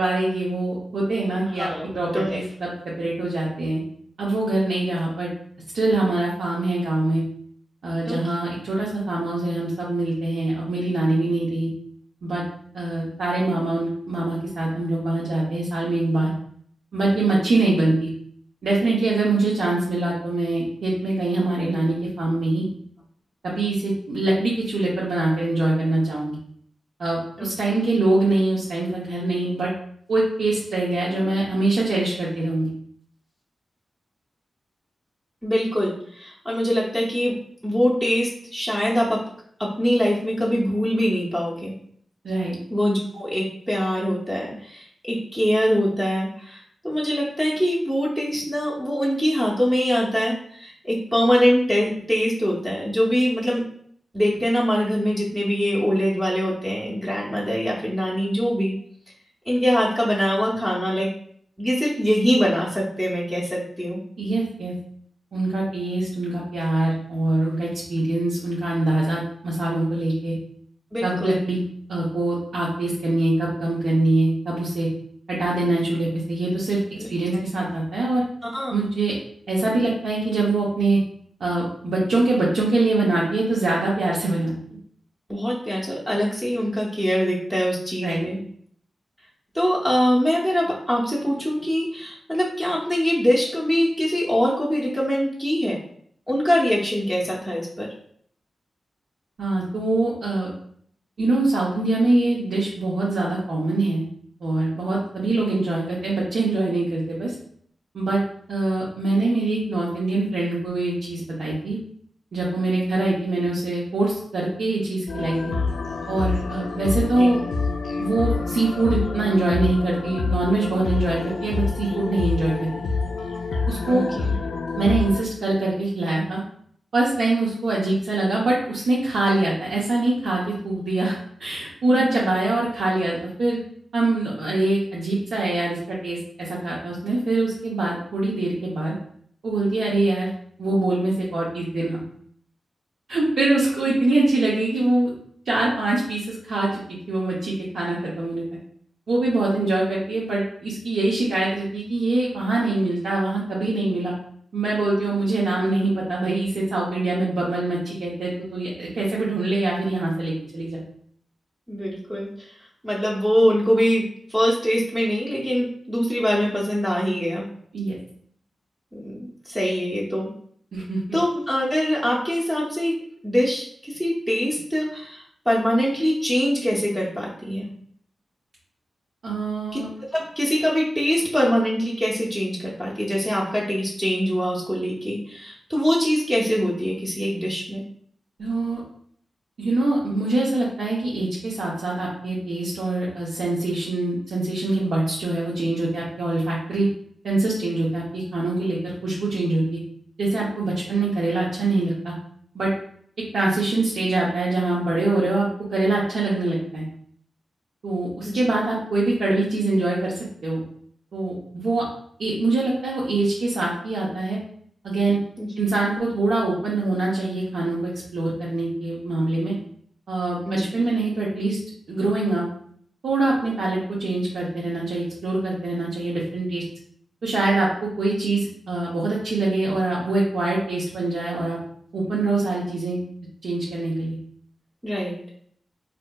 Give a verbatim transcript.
वाले ये वो होते हैं ना कि हाँ, आपकी प्रॉपर्टीज़ इंटरलॉक। सब सेपरेट हो जाते हैं। अब वो घर नहीं रहा बट स्टिल हमारा फार्म है गाँव में, अ, ओके। जहाँ एक छोटा-सा फार्म हाउस है, हम सब मिलते हैं। अब मेरी नानी भी नहीं रही बट अ, सारे मामा उन मामा के साथ हम लोग वहाँ जाते हैं साल में एक बार। बट ये मच्छी नहीं बनती। डेफ़िनेटली अगर मुझे चांस मिला तो मैं खेत में कहीं हमारे नानी के फार्म में ही कभी इसे लकड़ी के चूल्हे पर बनाकर एन्जॉय करना चाहूँगी। अ, उस टाइम के लोग नहीं, उस टाइम का घर नहीं, बट वो एक टेस्ट रह गया है जो मैं हमेशा चेरिश करती रहूँगी। बिल्कुल, और मुझे लगता है कि वो टेस्ट शायद आप अप अपनी लाइफ़ में कभी भूल भी नहीं पाओगे। राइट, वो जो एक प्यार होता है, एक केयर होता है, तो मुझे लगता है कि वो टेस्ट ना वो उनकी हाथों में ही आता है। एक परमानेंट टे टेस्ट होता है, जो भी मतलब देखते हैं ना हमारे घर में जितने भी ये ओल्ड एज वाले होते हैं, ग्रैंडमदर या फिर नानी जो भी, इनके हाथ का बनाया हुआ खाना लाइक ये सिर्फ़ यही बना सकते हैं मैं कह सकती हूँ। Yes, yes. उनका टेस्ट, उनका प्यार और उनका एक्सपीरियंस, उनका अंदाज़ा मसालों को लेके, कब बिल्कुल, लकड़ी अ, को आग तेज़ करनी है, कब कम करनी है, कब उसे हटा देना है चूल्हे पे से, ये तो सिर्फ़ एक्सपीरियंस के साथ आता है। और हाँ, मुझे ऐसा भी लगता है कि जब वो अपने अ, बच्चों के बच्चों के लिए बनाती है तो ज़्यादा प्यार से बनाती है। बहुत प्यार से अलग से ही उनका केयर दिखता है उस चीज़ राइट। में। तो अ, मैं अगर अब आपसे पूछूं कि मतलब क्या आपने ये डिश कभी किसी और को भी रिकमेंड की है? उनका रिएक्शन कैसा था इस पर? हाँ, तो अ, यू नो साउथ इंडिया में ये डिश बहुत ज़्यादा कॉमन है और बहुत सभी लोग एन्जॉय करते हैं, बच्चे एन्जॉय नहीं करते बस। बट अ, मैंने मेरी एक नॉर्थ इंडियन फ्रेंड को ये चीज़ बताई थी। जब वो मेरे घर आई थी मैंने उसे फ़ोर्स करके ये चीज़ खिलाई थी। और अ, वैसे तो जी, वो सी फूड इतना एन्जॉय नहीं करती, नॉन-वेज बहुत एन्जॉय करती है बट सी फूड नहीं एन्जॉय करती। उसको ओके, मैंने इंसिस्ट कर कर के खिलाया था। फर्स्ट टाइम उसको अजीब-सा लगा बट उसने खा लिया था, ऐसा नहीं खा के थूक दिया। पूरा चबाया और खा लिया था। फिर हम अरे अजीब-सा है यार इसका टेस्ट, ऐसा कहा था उसने। फिर उसके बाद थोड़ी देर के बाद वो बोलती है अरे यार वो बोल में से एक और पीस देना। फिर उसको इतनी अच्छी लगी कि वो चार पाँच पीसेस खा चुकी थी वो मच्छी के खाना खत्म होने तक। वो भी बहुत एन्जॉय करती है बट इसकी यही शिकायत रहती है कि ये वहाँ नहीं मिलता, वहाँ कभी नहीं मिला। मैं बोलती हूँ मुझे नाम नहीं पता भई, इसे साउथ इंडिया में बमन मच्छी कहते हैं तो तू ये कैसे भी ढूँढ ले या फिर यहाँ से लेके चली जा। बिल्कुल। मतलब वो उनको भी फर्स्ट टेस्ट में नहीं लेकिन दूसरी बार में पसंद आ ही गया। यस। हुँ, सही है ये तो। तो अगर आपके हिसाब से डिश किसी टेस्ट परमानेंटली चेंज कैसे कर पाती है? अ, कि मतलब किसी का भी टेस्ट परमानेंटली कैसे चेंज कर पाती है? जैसे आपका टेस्ट चेंज हुआ उसको लेके, तो वो चीज़ कैसे होती है किसी एक डिश में? तो यू नो मुझे ऐसा लगता है कि एज के साथ-साथ आपके टेस्ट और सेंसेशन सेंसेशन के बड्स जो है वो चेंज होते हैं, आपके ऑल्फैक्टरी सेंसेस चेंज होता है, आपकी खानों को लेकर खुशबू चेंज होती है। जैसे आपको बचपन में करेला अच्छा नहीं लगता, बट एक ट्रांज़िशन स्टेज आता है जहाँ आप बड़े हो रहे हो, आपको करेला अच्छा लगने लगता है। तो उसके जी, बाद आप कोई भी कड़वी चीज़ एन्जॉय कर सकते हो। तो वो ए मुझे लगता है वो एज के साथ ही आता है। अगेन जी, इंसान को थोड़ा ओपन होना चाहिए खानों को एक्सप्लोर करने के मामले में। अ, जी, बचपन में नहीं तो एटलीस्ट ग्रोइंग अप थोड़ा अपने पैलेट को चेंज करते रहना चाहिए, एक्सप्लोर करते रहना चाहिए डिफरेंट टेस्ट्स। तो शायद आपको कोई चीज़ अ, बहुत अच्छी लगे और आप वो एक्वायर्ड टेस्ट बन जाए और आप ओपन रहो सारी चीज़ें चेंज करने के लिए। राइट।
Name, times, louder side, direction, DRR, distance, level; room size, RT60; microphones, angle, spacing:
voice 1, 0.0-1.7 1.9-2.7 3.0-3.8 4.2-5.3 5.7-7.2 7.8-11.7 12.2-12.4 12.7-16.3 16.9-18.1 18.6-22.7 23.4-26.4 27.0-29.7 30.1-32.7 42.2-42.5 64.2-64.7 65.3-70.4 71.0-71.6 71.9-74.9 75.3-76.8 77.1-78.2 78.7-79.1 79.5-81.0 81.4-84.5 88.0-88.3 99.4-100.5 101.2-104.0 104.4-107.3 107.9-108.2 108.5-111.8 112.3-115.5 116.1-117.4 118.0-122.7 123.7-124.1 124.8-126.4 126.9-133.6 133.9-138.9 139.4-140.3 140.6-142.0 143.1-145.1 145.5-146.8 147.1-148.4 149.1-154.1 154.5-160.8 167.7-167.9 170.7-171.0 179.2-179.9 188.4-188.8 189.6-196.9 197.2-199.8 200.2-202.1 202.5-202.7 203.3-206.9 207.8-210.6 211.1-211.8 212.2-214.4 214.8-215.2 215.6-219.5 220.1-221.6 221.9-222.4 223.0-226.6 227.2-231.6 231.9-233.0 233.4-234.1, right 2 dB, 90° right, -5 dB, 0.6 m, -24 dB
voice 2, 1.6-2.4 8.1-8.2 27.4-27.5 35.4-39.3 39.6-41.7 42.7-53.7 54.1-58.7 59.5-61.1 61.6-64.0 70.9-71.4 77.0-77.1 77.3-77.4 78.5-78.7 85.3-88.4 89.5-95.8 96.3-97.9 117.2-117.3 123.9-124.4 131.9-132.1 161.7-162.5 162.8-167.5 168.9-170.3 171.1-177.7 180.1-187.8 208.2-208.4 215.4-215.5 220.5-220.7 234.8-235.2, equal, 10° right, -5 dB, 0.6 m, -23 dB
sound 1, 115.1-125.2, left 4 dB, 75° left, 0.4 m, -27 dB
4.2 x 2.6 x 2.2 m, 0.63 s
wide cardioid pair, 130°, 0 cm